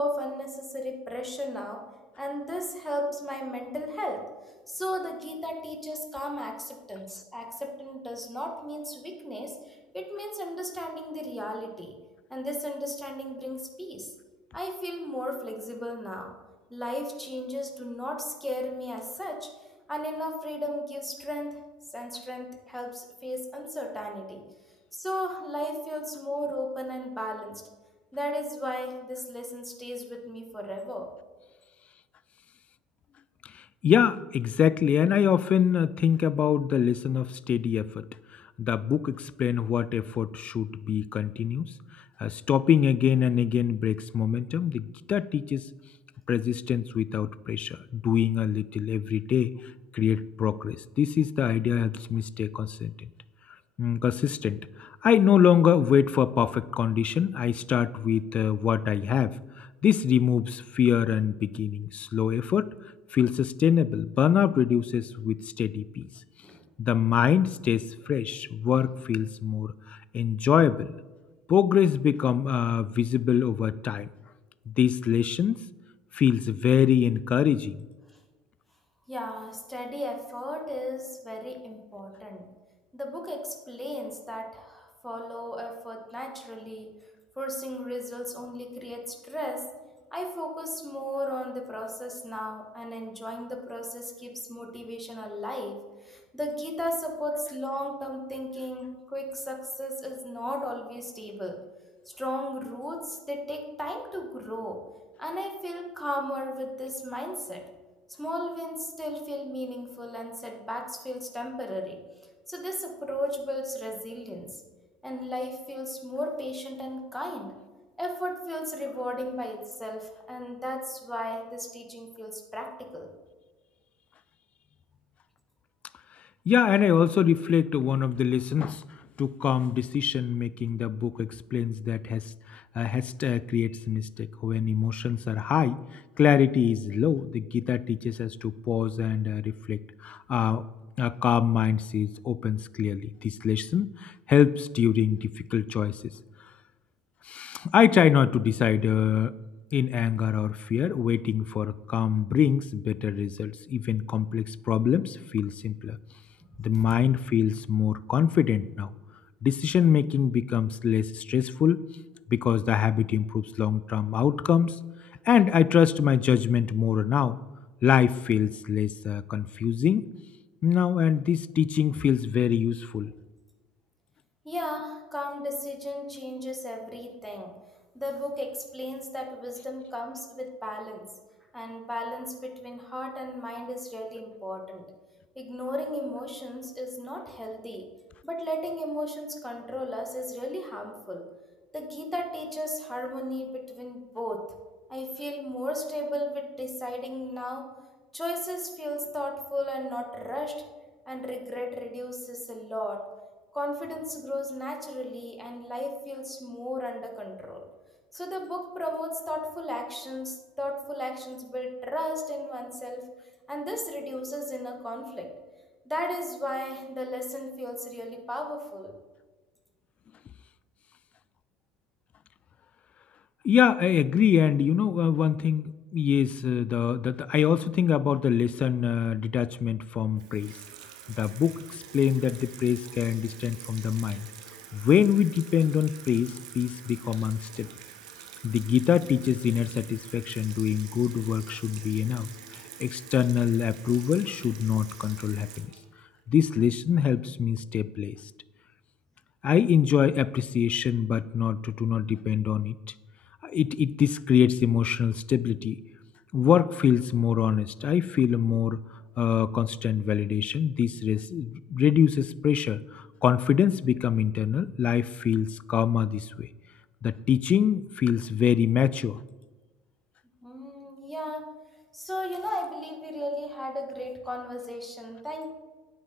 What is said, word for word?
of unnecessary pressure now, and this helps my mental health. So the Gita teaches calm acceptance. Acceptance does not mean weakness, it means understanding the reality, and this understanding brings peace. I feel more flexible now. Life changes do not scare me as such, and enough freedom gives strength, and strength helps face uncertainty. So life feels more open and balanced. That is why this lesson stays with me forever. Yeah, exactly. And I often uh, think about the lesson of steady effort. The book explains what effort should be continuous. Uh, stopping again and again breaks momentum. The Gita teaches persistence without pressure. Doing a little every day create progress. This is the idea helps me stay consistent. Mm, consistent. I no longer wait for perfect condition. I start with uh, what I have. This removes fear and beginning. Slow effort feels sustainable. Burnout reduces with steady peace. The mind stays fresh. Work feels more enjoyable. Progress become uh, visible over time. These lessons feels very encouraging. Yeah, steady effort is very important. The book explains that follow effort naturally, forcing results only creates stress. I focus more on the process now, and enjoying the process keeps motivation alive. The Gita supports long term thinking. Quick success is not always stable. Strong roots, they take time to grow, and I feel calmer with this mindset. Small wins still feel meaningful and setbacks feels temporary. So this approach builds resilience, and life feels more patient and kind. Effort feels rewarding by itself, and that's why this teaching feels practical. Yeah, and I also reflect one of the lessons to calm decision making. The book explains that has uh, has uh, creates mistake when emotions are high, clarity is low. The Gita teaches us to pause and uh, reflect. Uh, a calm mind sees opens clearly. This lesson helps during difficult choices. I try not to decide uh, in anger or fear. Waiting for calm brings better results. Even complex problems feel simpler. The mind feels more confident now. Decision making becomes less stressful because the habit improves long term outcomes. And I trust my judgment more now. Life feels less uh, confusing now, and this teaching feels very useful. Yeah, calm decision changes everything. The book explains that wisdom comes with balance, and balance between heart and mind is really important. Ignoring emotions is not healthy, but letting emotions control us is really harmful. The Gita teaches harmony between both. I feel more stable with deciding now. Choices feels thoughtful and not rushed, and regret reduces a lot. Confidence grows naturally, and life feels more under control. So the book promotes thoughtful actions. Thoughtful actions build trust in oneself, and this reduces inner conflict. That is why the lesson feels really powerful. Yeah, I agree. And you know, uh, one thing is uh, the, the, the- I also think about the lesson uh, detachment from praise. The book explained that the praise can distance from the mind. When we depend on praise, peace become unstable. The Gita teaches inner satisfaction. Doing good work should be enough. External approval should not control happiness. This lesson helps me stay blessed. I enjoy appreciation, but not to, do not depend on it. It, it. This creates emotional stability. Work feels more honest. I feel a more uh, constant validation. This res- reduces pressure. Confidence become internal. Life feels calmer this way. The teaching feels very mature. Mm, yeah. So, you know, I believe we really had a great conversation. Thank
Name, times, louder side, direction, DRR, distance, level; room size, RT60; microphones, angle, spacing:
voice 1, 0.0-1.8 2.2-4.2 4.7-12.0 12.3-14.1 14.5-16.3 16.7-19.5 19.9-21.6 21.9-24.4 24.9-27.6 28.1-31.1 66.4-66.6 68.7-68.8 79.1-82.4 82.9-86.9 87.4-89.7 90.1-101.6 102.1-104.8 105.2-107.6 108.2-112.0 112.5-114.5 115.0-117.5 118.0-123.1 156.7-156.9 174.4-177.5 177.9-181.0 181.5-184.8 185.4-187.9 188.2-191.3 191.7-194.4 194.9-197.7 198.1-200.7 201.1-203.1 203.5-207.7 208.1-213.1 213.5-215.3 215.9-219.0 270.4-271.5 271.9-275.5, left 1 dB, ahead, 1 dB, 2.1 m, -35 dB
voice 2, 33.8-38.1 38.6-41.7 42.2-45.7 46.3-49.5 49.9-53.1 53.8-62.7 63.1-66.1 66.8-70.9 71.5-74.1 74.7-75.6 76.1-77.8 126.5-128.8 129.2-135.8 136.2-140.6 141.0-146.1 147.3-149.3 149.7-156.0 156.6-158.9 159.4-161.8 162.3-164.8 165.3-167.4 167.8-170.1 170.6-173.1 223.4-230.6 231.1-234.3 234.7-237.7 238.4-242.3 242.8-245.7 246.3-248.2 249.4-252.8 253.4-255.8 256.3-258.8 259.2-266.5 267.0-269.2, left 8 dB, 35° left, 18 dB, 0.4 m, -25 dB
Water tap faucet / Sink (filling or washing), 230.2-246.9, right 9 dB, 70° right, 0.8 m, -46 dB
9.3 x 8.2 x 3.9 m, 1.3 s
figure-of-eight pair, 65°, 4 cm